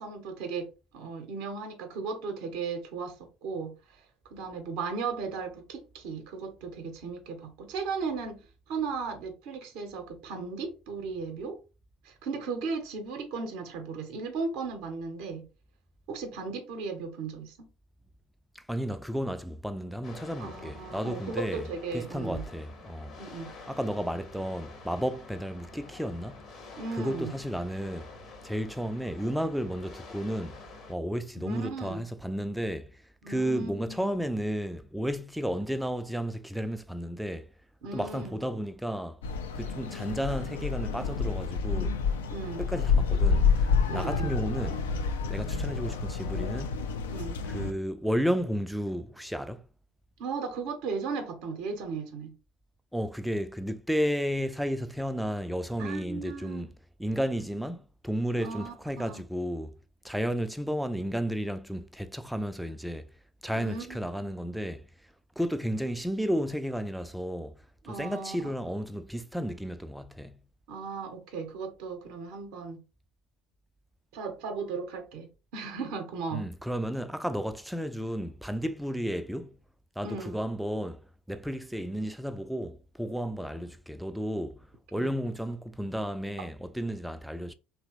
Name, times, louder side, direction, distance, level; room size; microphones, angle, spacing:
voice 1, 0.0-3.8 4.3-8.4 8.7-11.6 12.0-15.5 16.1-17.7 20.4-22.5 23.2-23.5 26.8-27.3 31.4-32.1 33.2-34.1 37.8-38.4 42.3-42.7 43.9-44.3 47.1-47.4 50.2-52.4 55.8-56.7 58.4-59.2 63.5-64.0 67.8-68.4 70.7-72.8 74.1-76.5 80.0-80.4 84.9-85.1, right 4 dB, 60° right, 0.7 m, -36 dB
voice 2, 18.6-21.7 21.9-23.2 23.7-26.4 27.0-28.1 28.4-30.5 30.9-37.5 37.9-39.2 39.6-42.0 42.6-44.9 45.3-46.8 47.4-49.6 52.9-56.7 57.0-59.8 60.0-63.1 63.4-64.9 65.4-67.6 67.8-70.4 76.3-79.6 80.0-87.5, equal, ahead, 0.3 m, -33 dB
sound 1, 20.0-30.9, left 3 dB, 40° left, 0.8 m, -48 dB
Em frente à Igreja do Rosarinho, 39.2-47.7, left 5 dB, 75° left, 0.3 m, -28 dB
2.9 x 2.0 x 2.9 m
figure-of-eight pair, 65°, 0 cm